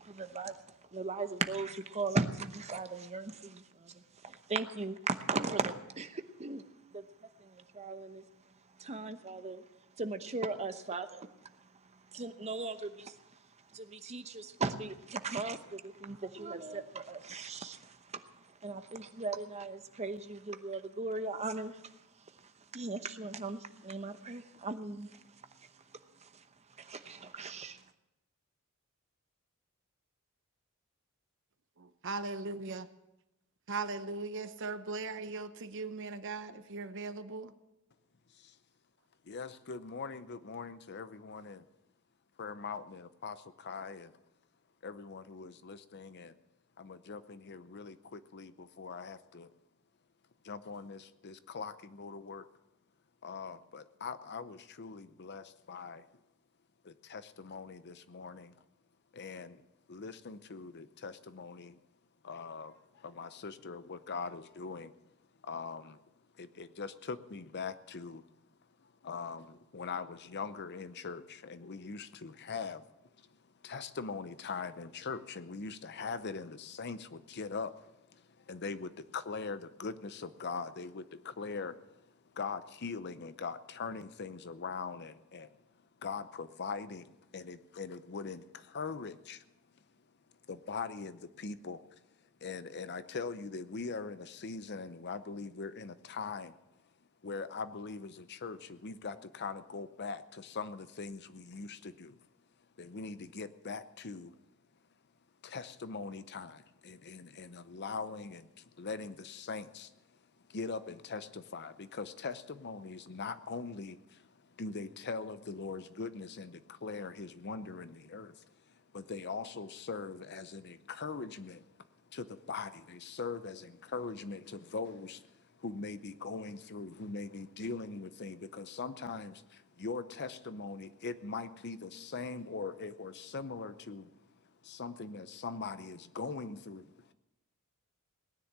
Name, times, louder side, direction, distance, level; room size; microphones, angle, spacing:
voice 1, 0.0-0.6 0.9-3.9 4.2-6.6 6.9-7.0 7.4-8.2 8.8-9.6 10.0-11.3 12.1-13.1 13.7-18.2 18.6-21.8 22.7-25.1 26.8-27.8, right 3 dB, 30° right, 0.9 m, -38 dB
voice 2, 31.8-32.9 33.7-37.5, right 3 dB, 60° right, 0.9 m, -39 dB
voice 3, 39.2-41.6 42.4-44.1 44.8-46.3 46.8-49.5 50.4-52.4 53.2-56.1 56.8-58.5 59.1-59.6 59.9-61.8 62.2-64.9 65.4-66.0 66.4-68.2 68.8-72.9 73.2-73.3 73.6-82.1 82.3-85.6 86.0-89.5 90.4-91.8 92.4-96.6 97.2-102.2 102.8-104.4 105.4-110.0 110.5-134.1 134.6-137.1, left 4 dB, 50° left, 0.7 m, -42 dB
18.5 x 10.0 x 7.3 m
head